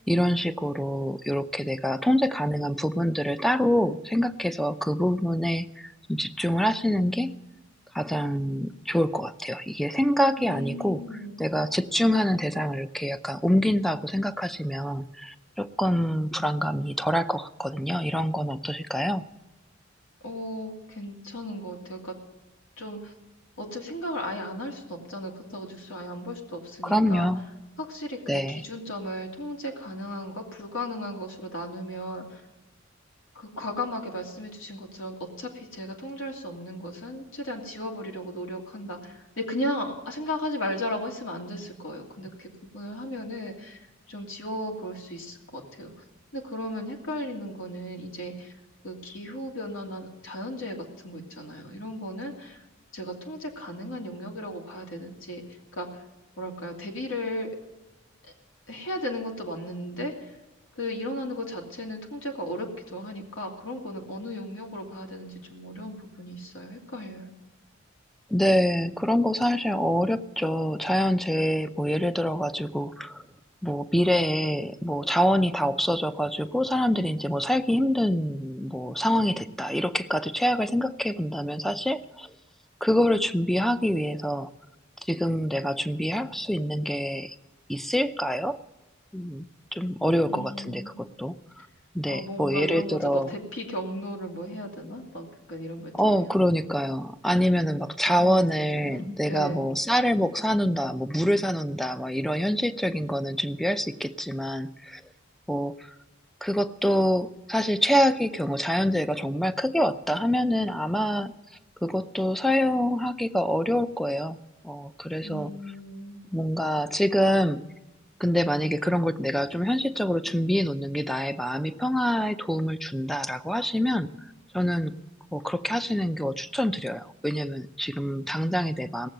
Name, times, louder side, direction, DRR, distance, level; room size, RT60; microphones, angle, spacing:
voice 1, 0.1-7.3 7.9-11.0 11.4-19.2 26.8-27.4 28.3-28.6 68.3-73.2 73.6-82.3 82.8-84.5 85.1-87.4 87.7-88.6 89.1-89.5 89.7-91.4 91.9-93.3 95.9-105.0 105.5-105.8 106.4-111.3 111.8-114.4 114.6-115.5 116.3-117.6 118.2-124.1 124.5-124.9 125.3-129.1, equal, ahead, 11 dB, 0.5 m, -26 dB
voice 2, 10.4-11.5 20.2-22.2 22.8-23.1 23.6-27.3 27.8-32.4 33.3-45.9 46.3-48.6 48.8-52.6 52.9-55.4 55.7-56.0 56.4-57.5 58.7-60.4 60.7-67.3 90.2-90.9 92.1-96.3 98.1-99.7 115.2-116.2, equal, 85° left, 1 dB, 2.8 m, -35 dB
18.0 x 7.6 x 9.1 m, 1.0 s
head